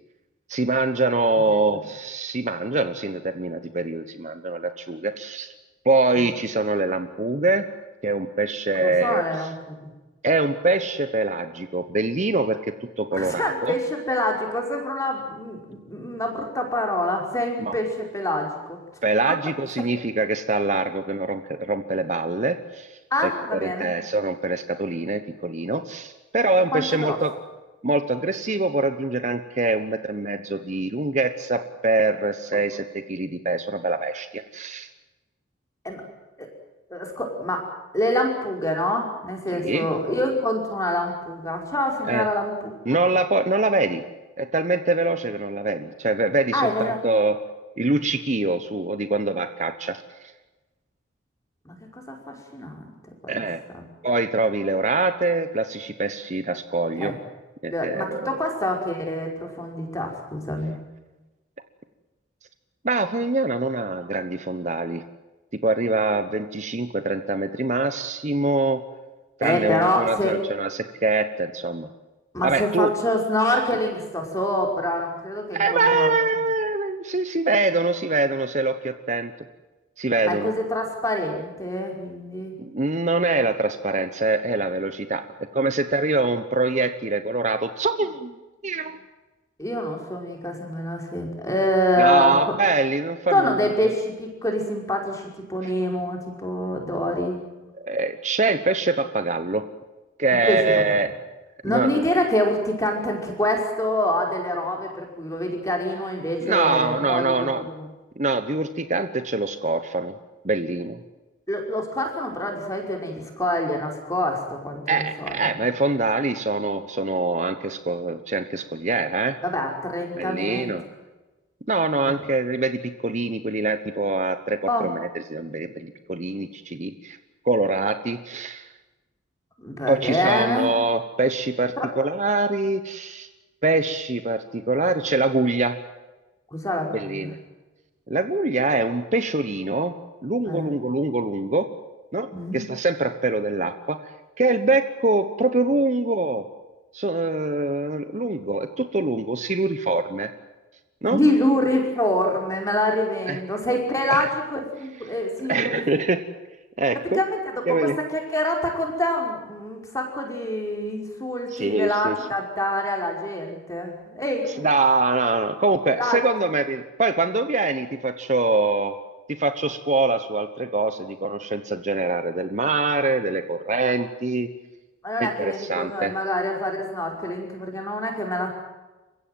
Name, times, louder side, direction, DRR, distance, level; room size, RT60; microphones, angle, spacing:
voice 1, 0.5-5.5 5.8-7.6 8.0-9.2 10.2-13.7 17.6-17.7 19.0-27.3 27.8-34.9 39.5-39.9 42.0-42.3 42.9-44.0 44.4-47.4 47.8-50.0 53.3-53.6 54.0-57.1 57.6-58.3 62.8-65.0 65.5-68.8 69.4-71.9 72.4-72.9 75.5-79.3 80.0-80.5 82.6-85.2 85.5-88.3 88.6-89.0 92.0-93.6 97.8-99.7 100.2-101.1 101.6-101.9 106.4-107.6 108.2-110.1 110.4-111.0 114.9-119.4 120.1-120.8 121.7-127.2 127.4-128.7 129.9-133.3 133.6-135.8 136.9-137.4 138.1-139.9 140.2-141.7 142.1-142.3 142.5-144.0 144.4-146.4 146.9-150.3 151.0-151.2 153.3-153.4 154.1-154.3 155.5-156.2 156.8-157.2 157.7-158.0 161.5-162.2 164.6-168.9 169.3-174.5 175.2-176.1, right 3 dB, 40° right, 10 dB, 1.1 m, -24 dB
voice 2, 8.8-9.8 13.1-18.8 23.1-23.9 26.7-27.2 35.8-36.0 36.4-36.5 36.9-43.0 46.5-47.0 51.7-52.9 53.2-53.3 53.7-53.8 57.0-57.1 57.7-60.8 69.4-70.3 72.3-76.1 80.2-82.5 89.6-92.5 93.3-97.4 100.5-100.7 101.6-107.9 111.5-115.5 119.4-120.7 122.1-122.2 124.7-124.9 129.6-130.7 131.8-131.9 136.5-137.3 140.4-140.7 142.3-142.6 151.1-155.8 157.1-164.7 165.9-166.2 175.0-178.5, left 1 dB, 15° left, 2 dB, 5.3 m, -26 dB
29.0 x 16.0 x 9.3 m, 1.1 s
head